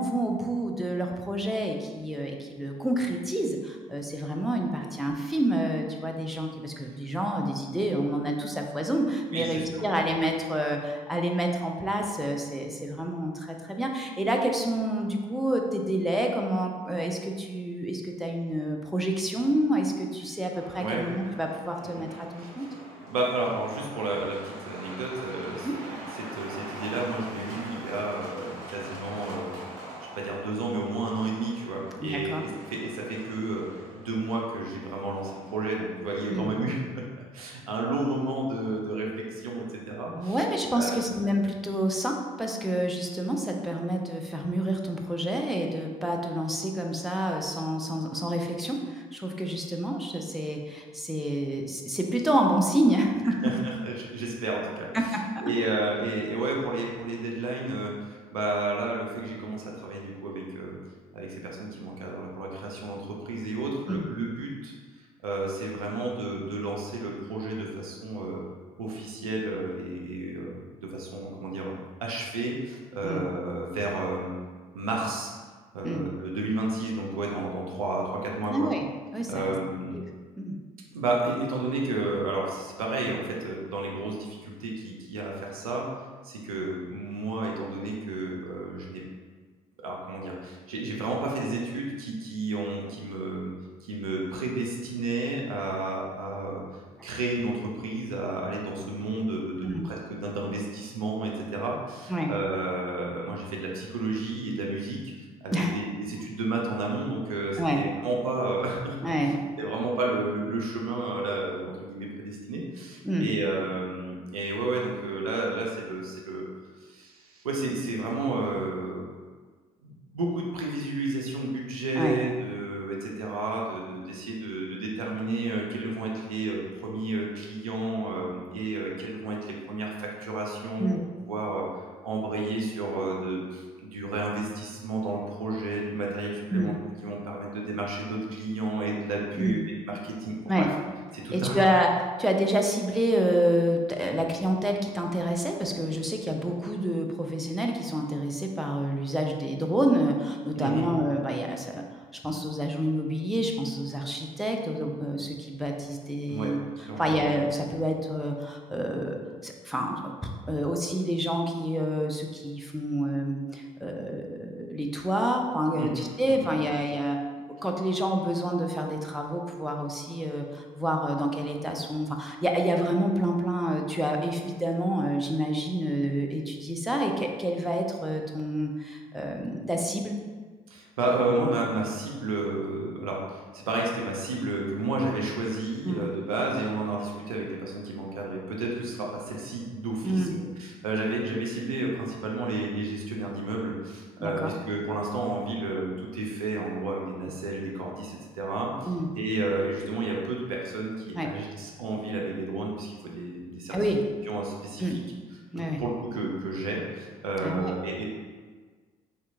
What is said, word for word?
vont au bout de leur projet et qui, heu, et qui le concrétisent, heu, c'est vraiment une partie infime, heu, tu vois, des gens qui parce que des gens, des idées, on en a tous à foison, mais Oui, réussir justement. à les mettre, heu, à les mettre en place, heu, c'est c'est vraiment très, très bien. Et là, quels sont du coup, tes délais? Comment, heu, est-ce que tu est-ce que tu as une, projection? Est-ce que tu sais à peu près à quel Ouais. moment tu vas pouvoir te mettre à ton compte? Bah, alors alors juste pour la la petite anecdote, heu, Mmh mh. c cette cette idée-là, moi, je l'ai eue il y a, heu, quasiment, heu, je vais pas dire deux ans, mais au moins un an et demi, tu vois? Et et ça D'accord. fait et ça fait que, heu, deux mois que j'ai vraiment lancé le projet, donc tu vois, il y a quand même Mmh. eu un long moment de de réflexion et cetera. Ouais, mais je pense que Heu c'est même plutôt sain parce que justement, ça te permet de faire mûrir ton projet et de pas te lancer comme ça, heu, sans sans sans réflexion. Je trouve que justement, je c'est c'est c c'est plutôt un bon signe. J j'espère en tout cas. Et heu et et ouais, pour les pour les deadlines, heu, bah, là, le fait que j'ai commencé à travailler du coup avec, heu, avec ces personnes qui m'encadrent là pour la création d'entreprise et autres, le Mmh. le but, heu, c'est vraiment de de lancer le projet de façon, heu, officielle, heu et et heu, de façon, comment dire? Achevée, Mmh. heu, vers, hem, mars, heu, Mmh. deux mille vingt-six, donc ouais, dans dans trois trois-quatre mois, Ah quoi. ouais, ouais, ça reste Hem, actif. Mmh. bah, é étant donné que alors c c'est pareil, en fait, heu, dans les grosses difficultés qui qu'il y a à faire ça, c'est que moi, étant donné que, heu, je n'ai alors comment dire? J'ai j'ai vraiment pas fait des études qui qui ont qui me qui me prédestinaient à à créer une entreprise, à aller dans ce monde, de de Mmh. presque d'in d'investissement et cetera. Ouais. Heu, moi, j'ai fait de la psychologie et de la musique avec des des études de maths en amont, donc heu, c'était Ouais. vraiment pas, heu, Ouais. c'était vraiment pas le le le chemin, heu, là, heu, entre guillemets «prédestiné». Et Mmh. hem et ouais, ouais, donc heu, là là, c'est le c'est le ouais, c'est c'est vraiment, heu, beaucoup de prévisualisation de Ouais. budget, de et cetera, de de d'essayer de de déterminer, heu, quels vont être les, heu, premiers, heu, clients, hem et heu, quelles vont être les premières facturations pour Mmh. pouvoir, heu, embrayer sur, heu, de du réinvestissement dans le projet, du matériel Mmh. supplémentaire qui vont permettre de démarcher d'autres clients et de la Mmh. pub et du marketing. Bon Ouais. bref, c'est tout Et tu un as tu as déjà ciblé, heu, t la clientèle qui t'intéressait? Parce que je sais qu'il y a beaucoup de professionnels qui sont intéressés par, heu, l'usage des drones, heu, Mmh mh. notamment, heu, bah, il y a ça je pense aux agents immobiliers, je pense aux architectes, aux aux ceux qui bâtissent Ouais, des enfin, il y a ça peut être, heu heu, c enfin, heu, aussi les gens qui, heu, ceux qui font, hem, heu, les toits, enfin, heu, Mmh tu sais? mh. Enfin, il y a il y a quand les gens ont besoin de faire des travaux, pouvoir aussi, heu, voir, heu, dans quel état sont enfin, il y a il y a vraiment plein, plein, heu tu as évidemment, heu, j'imagine, heu, étudié ça et quel quel va être, heu, ton, hem, ta cible? Bah, heu, moi, ma ma cible, heu, alors c'est pareil, c'était ma cible, que moi j'avais choisie, Mmh. heu, de base et on en a rediscuté avec les personnes qui m'encadrent et peut-être que ce sera pas celle-ci d'office. Mmh. Heu, j'avais j'avais ciblé, heu, principalement les les gestionnaires d'immeubles, heu, D'accord. puisque pour l'instant en ville, heu, tout est fait en gros avec des nacelles, des cordisses et cetera. Mmh. Et heu, et justement, il y a peu de personnes qui Ouais. agissent en ville avec des drones puisqu'il faut des des Ah oui. certifications, heu, Mmh. spécifiques, Ouais, donc ouais. pour le coup que que j'ai. Ah Heu ouais. et et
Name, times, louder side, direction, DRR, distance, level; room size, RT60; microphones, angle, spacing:
voice 1, 0.0-22.7 25.6-25.8 32.0-32.4 36.3-36.5 40.1-53.4 54.9-55.5 63.9-64.1 73.0-73.3 75.8-76.0 78.5-78.9 79.1-79.5 79.9-80.0 80.4-80.6 99.6-99.9 102.1-102.3 105.5-105.8 107.6-107.8 109.0-109.4 113.0-113.3 122.0-122.1 130.8-131.0 136.5-136.8 139.4-139.6 140.5-140.7 141.3-151.9 152.2-156.6 157.0-167.2 167.6-180.2 185.8-186.0 190.0-190.4 194.2-194.5 198.8-199.1 201.1-201.3 203.7-204.0 204.8-205.0 205.5-205.8 207.4-207.7, right 1 dB, ahead, 1 dB, 0.5 m, -28 dB
voice 2, 9.3-9.8 20.8-21.0 22.4-22.5 23.1-25.7 26.1-29.5 30.1-40.4 40.7-41.0 53.4-54.9 55.4-60.8 61.1-64.7 65.2-68.4 68.8-70.6 70.9-71.7 72.0-74.3 74.7-75.3 75.7-78.7 79.3-80.0 80.9-85.9 86.2-89.0 89.8-93.5 93.8-105.1 105.4-109.1 109.6-116.4 116.9-119.0 119.8-130.9 131.3-131.7 132.0-136.7 137.0-140.7 141.1-141.6 150.6-150.8 156.3-156.5 156.9-157.1 165.8-165.9 166.3-166.5 180.7-198.9 199.2-203.7 204.2-205.0 205.5-208.0, right 2 dB, 85° right, -1 dB, 0.4 m, -31 dB
Truck, 20.5-36.3, right 1 dB, 65° right, 0.9 m, -43 dB
3.3 x 2.7 x 2.6 m, 1.4 s
figure-of-eight pair, 45°, 18 cm